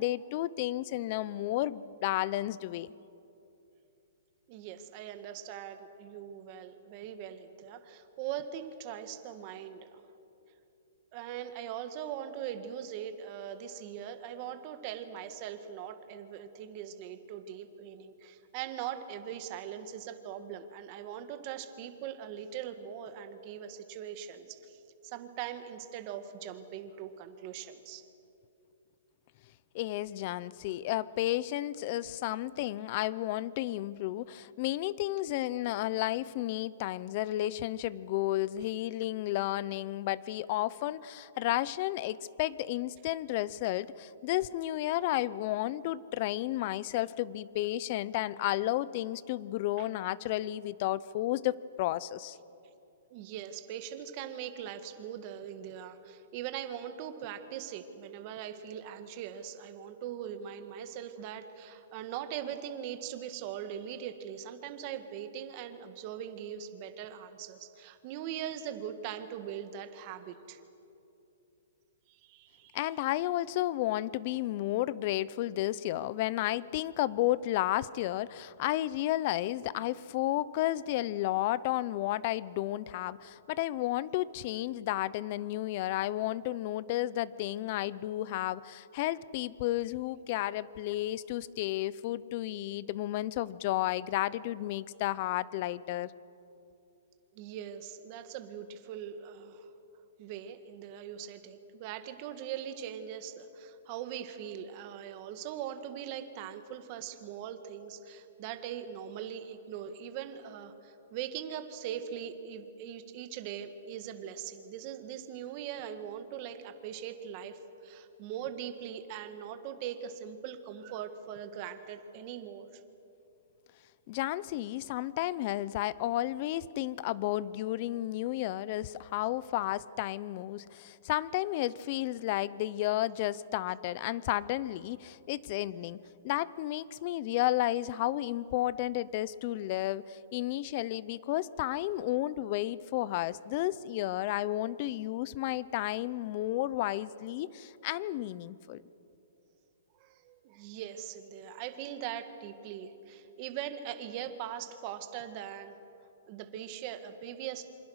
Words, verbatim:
they do things in a more balanced way. Yes, I understand you well, very well, Nitya. Overthink tries the mind, and I also want to reduce it uh, this year. I want to tell myself not everything is need to deep meaning, and not every silence is a problem. And I want to trust people a little more and give a situations sometime instead of jumping to conclusions. Yes, Jansi. Uh, patience is something I want to improve. Many things in uh, life need times, the relationship goals, healing, learning, but we often rush and expect instant result. This new year, I want to train myself to be patient and allow things to grow naturally without forced process. Yes, patience can make life smoother, Indira. Even I want to practice it whenever I feel anxious. I want to remind myself that uh, not everything needs to be solved immediately. Sometimes I waiting and observing gives better answers. New Year is a good time to build that habit. And I also want to be more grateful this year. When I think about last year, I realized I focused a lot on what I don't have. But I want to change that in the new year. I want to notice the thing I do have, health people who care, a place to stay, food to eat, moments of joy. Gratitude makes the heart lighter. Yes, that's a beautiful uh, way in the you said it. Gratitude really changes the, how we feel. I also want to be like thankful for small things that I normally ignore. Even uh, waking up safely e- each, each day is a blessing. This is this new year. I want to like appreciate life more deeply and not to take a simple comfort for granted anymore. Jansi, sometime else I always think about during New Year is how fast time moves. Sometimes it feels like the year just started and suddenly it's ending. That makes me realize how important it is to live initially because time won't wait for us. This year I want to use my time more wisely and meaningful. Yes, Indira, I feel that deeply. Even a year passed faster than the precia- uh, previous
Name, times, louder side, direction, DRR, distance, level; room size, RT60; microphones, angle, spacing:
voice 1, 0.0-2.9 29.7-52.4 72.7-96.1 124.1-136.0 136.2-148.8, left 15 dB, 35° left, 20 dB, 0.6 m, -32 dB
voice 2, 4.5-10.0 11.1-28.0 49.8-49.9 53.1-70.6 72.1-72.8 97.3-99.7 100.2-122.7 150.0-155.8 156.3-157.6, right 9 dB, 30° right, 8 dB, 1.6 m, -41 dB
27.5 x 26.0 x 6.5 m, 2.8 s
hypercardioid pair, 165°, 0 cm